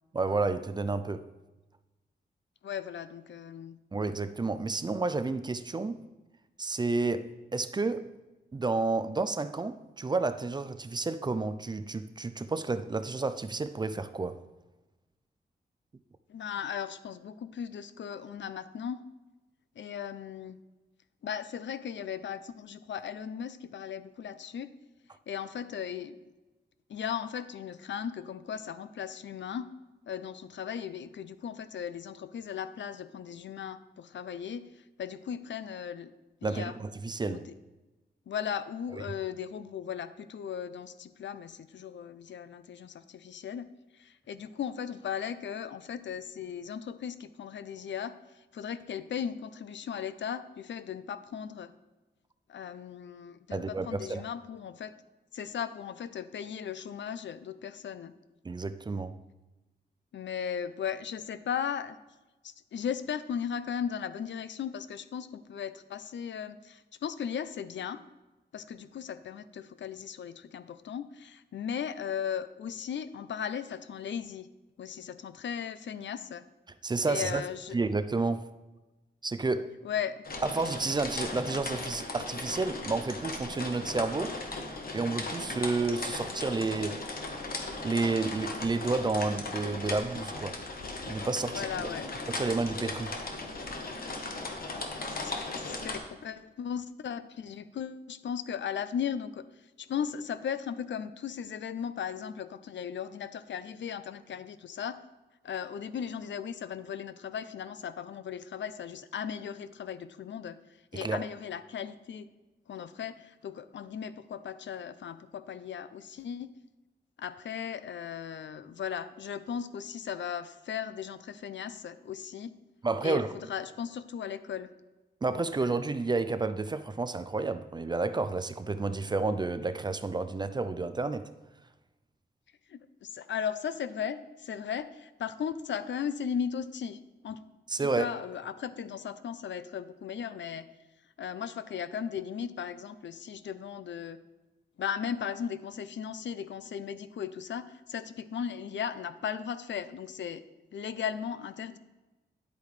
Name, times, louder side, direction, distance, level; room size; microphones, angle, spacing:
voice 1, 0.1-1.2 3.9-6.0 6.6-8.0 8.5-14.4 36.4-37.5 38.9-39.0 53.5-54.2 58.4-59.1 76.8-77.4 77.7-78.5 79.2-79.7 80.4-84.4 84.9-87.0 87.8-90.6 91.1-91.7 92.3-93.2 111.0-111.2 122.8-123.3 125.2-131.3 137.7-138.1, right 3 dB, 25° right, 0.4 m, -30 dB
voice 2, 2.6-3.8 16.3-19.0 19.8-20.6 21.2-24.7 25.3-26.2 26.9-29.7 30.1-36.1 36.4-36.8 37.2-37.6 38.3-43.7 43.9-51.7 52.5-54.9 55.3-58.1 60.1-62.0 62.4-68.0 68.5-74.5 74.8-76.4 77.0-77.8 79.8-80.2 91.5-92.1 95.2-99.4 99.8-105.0 105.4-110.6 110.9-112.3 112.7-116.5 117.2-122.5 123.0-124.7 132.7-137.0 137.2-137.4 138.0-140.7 141.2-144.2 144.8-150.4 150.7-151.8, left 8 dB, 90° left, 0.5 m, -37 dB
sound 1, 80.2-96.0, left 2 dB, 55° left, 1.1 m, -37 dB
10.5 x 8.3 x 3.2 m
wide cardioid pair, 155°, 18 cm